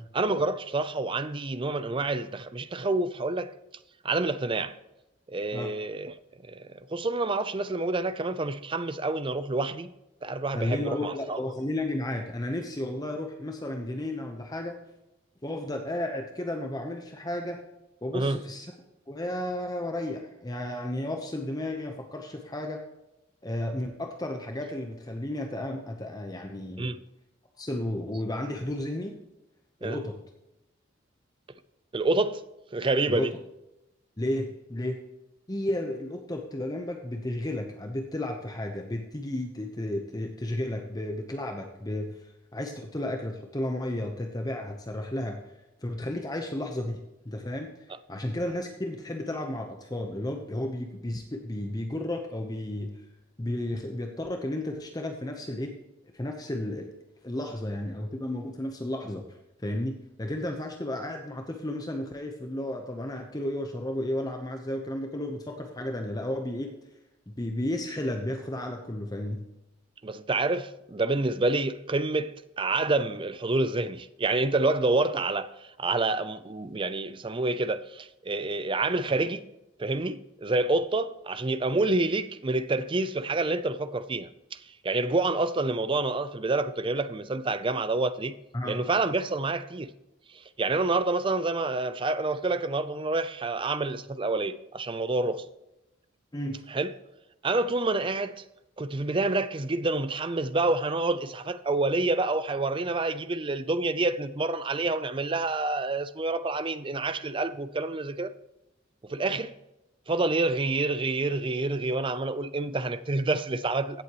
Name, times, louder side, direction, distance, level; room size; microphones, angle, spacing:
voice 1, 0.1-3.5 4.0-4.8 5.3-6.1 6.4-9.9 10.2-11.4 18.1-18.4 26.8-27.0 29.8-30.0 31.9-32.4 32.7-33.3 70.0-79.4 79.8-88.3 88.7-89.9 90.3-95.4 96.7-96.9 97.4-98.4 98.8-108.3 109.1-109.5 110.1-114.0, right 2 dB, 25° right, 0.5 m, -28 dB
voice 2, 10.5-14.8 15.4-17.6 18.0-18.7 19.1-22.8 23.4-26.9 27.6-29.1 29.8-30.2 33.1-33.3 34.2-35.0 35.5-45.4 45.8-47.7 48.1-53.0 53.4-55.7 56.1-56.9 57.2-59.2 59.6-66.7 67.4-69.4 88.5-88.8 96.3-96.6, left 1 dB, 20° left, 0.9 m, -33 dB
16.5 x 7.7 x 3.1 m
head